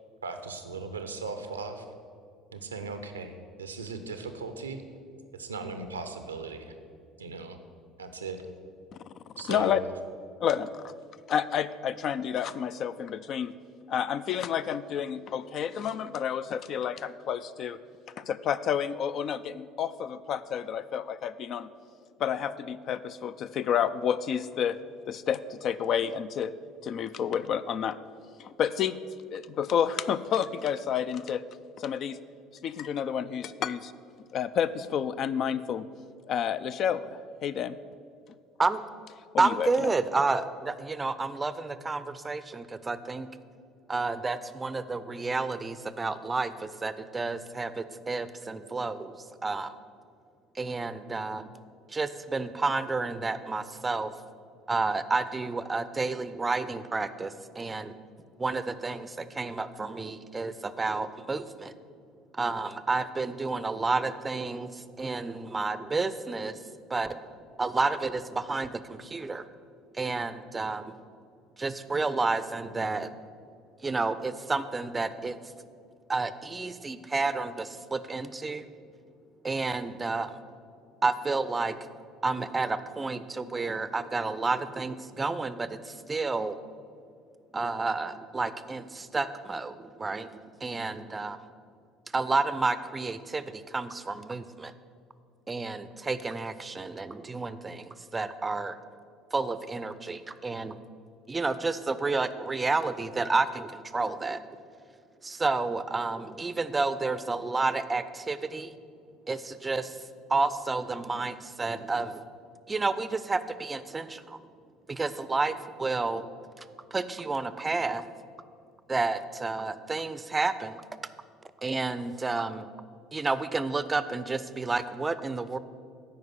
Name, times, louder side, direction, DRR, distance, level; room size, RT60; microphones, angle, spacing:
voice 1, 0.2-1.8 2.5-4.8 5.3-6.7 7.2-7.6 8.0-8.4 9.4-9.8, right 4 dB, 85° right, 8 dB, 0.6 m, -38 dB
voice 2, 9.5-9.8 10.4-10.8 11.3-13.5 13.9-17.8 18.2-21.7 22.2-24.8 25.1-26.5 26.8-28.0 28.4-29.0 29.3-31.4 31.8-32.2 32.6-33.9 34.3-35.9 36.3-37.8 39.3-39.9, left 8 dB, 45° left, 13 dB, 0.4 m, -30 dB
voice 3, 39.4-43.3 43.9-49.7 50.5-51.5 51.9-54.1 54.7-57.9 58.4-61.7 62.3-66.6 66.9-67.1 67.6-69.4 69.9-71.0 71.6-73.1 73.8-75.4 76.1-78.7 79.4-80.4 81.0-81.8 82.2-86.6 87.5-90.3 90.6-91.4 92.1-94.7 95.5-98.8 99.3-100.8 101.3-104.4 105.2-108.7 109.3-112.2 112.7-114.4 114.9-116.3 116.6-116.7 116.9-118.1 118.9-120.8 121.6-122.7 123.1-125.6, right 3 dB, 20° right, 13 dB, 0.5 m, -30 dB
9.4 x 5.2 x 7.9 m, 2.3 s
figure-of-eight pair, 60°, 0 cm